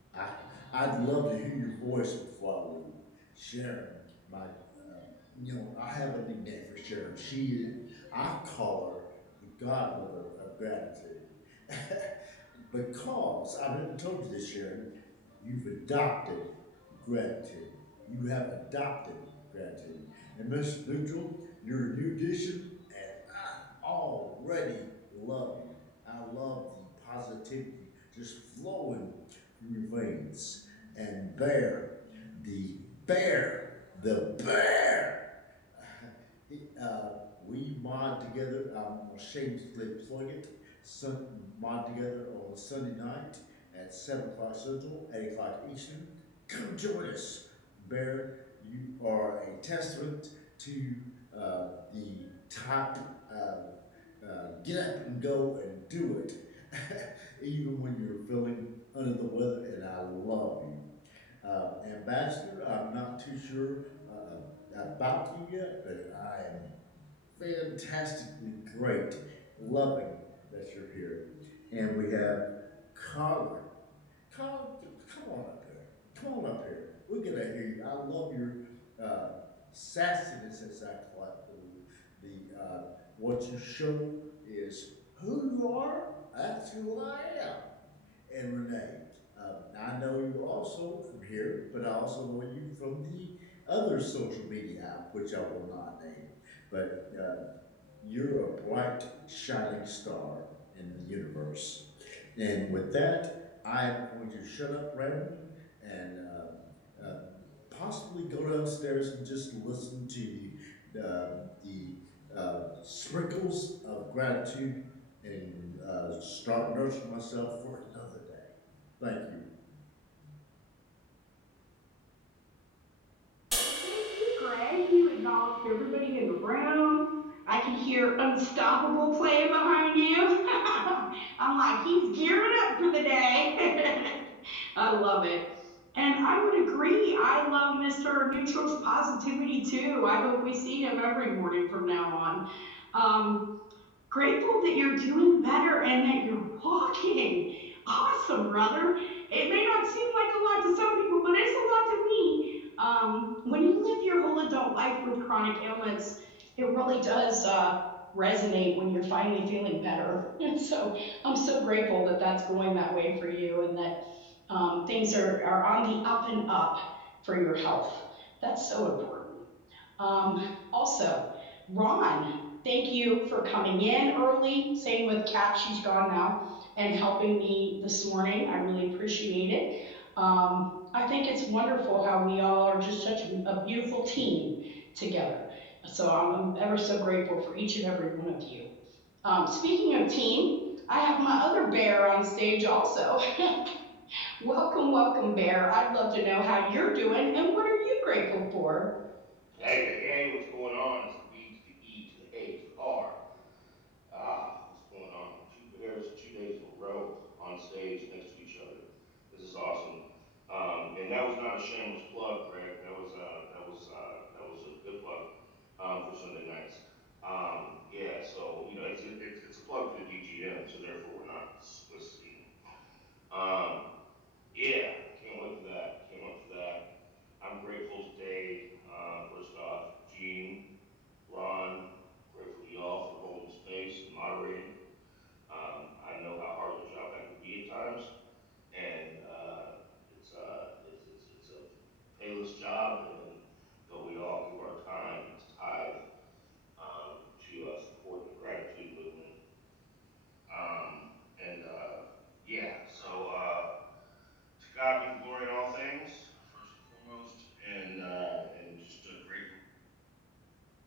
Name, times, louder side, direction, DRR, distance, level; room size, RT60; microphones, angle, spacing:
voice 1, 0.1-2.9 3.4-4.0 4.3-9.0 9.4-11.2 11.5-16.5 16.8-24.9 25.1-25.8 26.0-27.9 28.1-35.2 35.7-36.1 36.5-37.2 37.4-40.4 40.6-46.1 46.5-47.4 47.8-48.2 48.5-50.1 50.6-51.0 51.3-58.6 58.9-60.8 61.1-66.7 67.0-67.1 67.4-70.2 70.5-73.6 74.3-75.8 76.1-78.5 79.0-79.4 79.7-82.8 83.2-84.1 84.4-84.8 85.2-86.1 86.3-87.6 88.0-89.0 89.4-97.4 97.9-103.3 103.6-105.5 105.8-106.7 106.9-114.8 115.2-118.5 119.0-119.4 120.2-120.3, left 2 dB, 60° left, 0 dB, 0.5 m, -36 dB
sound 1, 123.5-126.8, equal, ahead, 0.3 m, -39 dB
voice 2, 123.6-127.1 127.5-134.1 134.4-135.4 135.9-143.4 144.1-156.1 156.6-157.8 158.1-163.9 164.5-166.8 167.2-169.4 169.7-172.4 172.6-176.3 176.8-180.7 180.9-188.6 189.2-190.5 190.9-193.5 194.1-198.9, right 1 dB, 75° right, -3 dB, 0.7 m, -28 dB
voice 3, 199.5-203.8 204.1-208.8 209.3-210.0 210.5-215.3 215.8-216.9 217.2-223.9 224.5-226.8 227.4-230.6 231.3-231.9 232.3-234.7 235.5-238.1 238.7-239.8 240.1-241.6 242.2-243.4 243.9-246.0 246.8-249.3 250.5-251.1 251.4-252.1 252.4-253.8 254.2-254.3 254.6-259.6, right 1 dB, 25° right, -8 dB, 1.0 m, -40 dB
2.4 x 2.1 x 2.9 m, 1.0 s
head